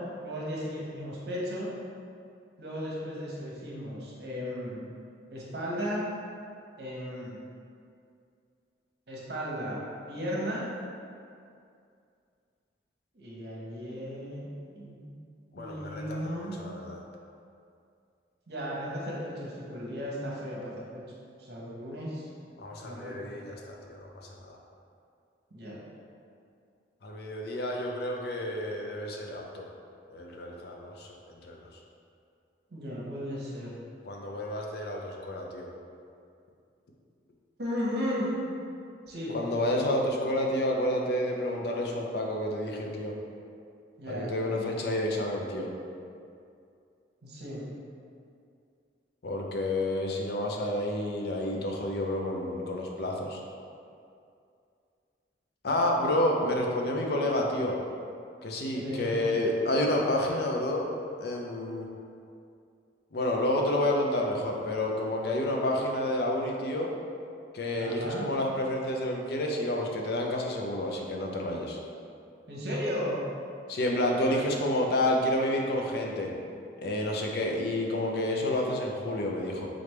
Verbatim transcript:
Luego al día siguiente hicimos pecho. Luego después de eso hicimos em, espalda, em, espalda, pierna. Y ayer... Bueno, me renta hacer pecho, la mm, verdad. ya, me renta hacer pecho, sí, pero el día está feo para hacer pecho. O sea, el lunes, Vamos al malo. mediodía y ya está, tío, no pasa nada. Ya. Al mediodía yo creo que debe ser apto el realizar los entrenos. Ya puede ser. Cuando vuelvas de la autoescuela, tío. Ujú. Sí, Cuando vayas a la autoescuela, tío, acuérdate de preguntarle eso al Paco que te dije, tío. Para que ya, te dé una fecha ahí de examen, tío. sí. Porque si no vas a ir ahí todo jodido bro, con, con los plazos. Ah, bro, me respondió mi colega, tío. Que sí, ¿Qué dijo? que hay una página, bro. em, Bueno, luego te lo voy a contar mejor, pero como que hay una página de la uni, tío, que eliges Ajá. como las preferencias de lo que quieres y vamos, que te dan casa seguro, así que no te rayes. ¿En serio? Sí, en plan, tú eliges como tal, quiero vivir con gente, eh, no sé qué, y como que eso lo haces en julio, me dijo.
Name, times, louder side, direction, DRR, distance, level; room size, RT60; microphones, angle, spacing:
voice 1, 0.2-1.7 2.6-4.8 5.3-6.1 6.8-7.4 9.1-10.7 13.1-14.5 14.7-15.2 15.5-16.6 18.5-20.9 21.4-22.3 22.8-23.3 25.5-25.8 32.7-33.8 37.6-38.3 39.1-39.3 44.0-44.7 47.2-47.6 58.7-59.3 67.8-68.2 72.5-73.2, equal, 60° right, -5 dB, 1.0 m, -35 dB
voice 2, 15.5-16.2 16.6-17.0 22.6-24.6 27.0-29.7 30.1-31.1 31.4-31.7 34.0-35.7 39.3-43.1 44.1-45.7 49.2-53.4 55.6-57.8 58.4-60.9 61.2-61.9 63.1-66.9 67.5-71.8 73.7-76.3 76.8-79.7, left 1 dB, 60° left, 0 dB, 0.5 m, -29 dB
3.8 x 3.3 x 3.3 m, 2.4 s
head